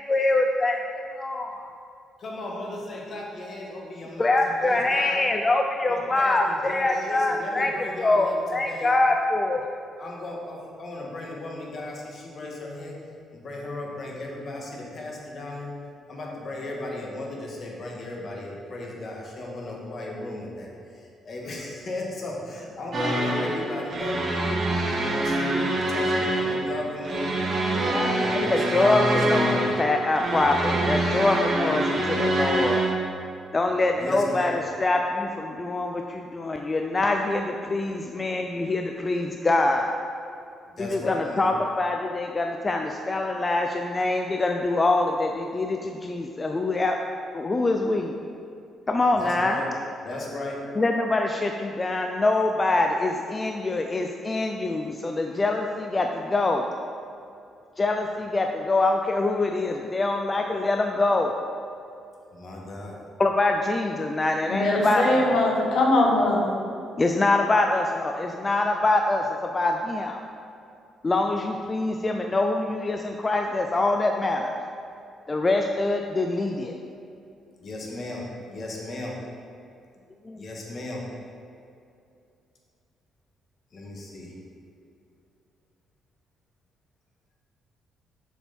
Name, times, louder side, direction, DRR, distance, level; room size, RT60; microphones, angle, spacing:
voice 1, 0.1-0.8 1.2-1.6 4.2-7.7 8.0-9.7 27.9-32.9 33.5-39.9 40.8-47.0 47.3-48.1 48.9-49.6 50.8-56.7 57.8-61.3 63.2-65.4 67.0-70.2 71.0-74.6 75.3-76.7 80.3-80.4, left 2 dB, 25° left, 3 dB, 0.5 m, -24 dB
voice 2, 2.2-5.2 5.9-8.9 10.0-13.0 13.3-15.8 16.1-24.2 24.9-27.3 28.0-29.8 33.9-34.6 40.7-41.5 49.1-49.7 50.0-50.7 62.3-63.0 77.6-79.2 80.3-81.1 83.7-84.3, left 2 dB, 50° left, -2 dB, 1.6 m, -35 dB
sound 1, 22.9-32.9, right 1 dB, 45° right, 1.3 m, -25 dB
voice 3, 64.5-66.5, left 2 dB, 70° left, -1 dB, 1.3 m, -21 dB
6.7 x 6.2 x 4.3 m, 2.5 s
cardioid pair, 85°, 0 cm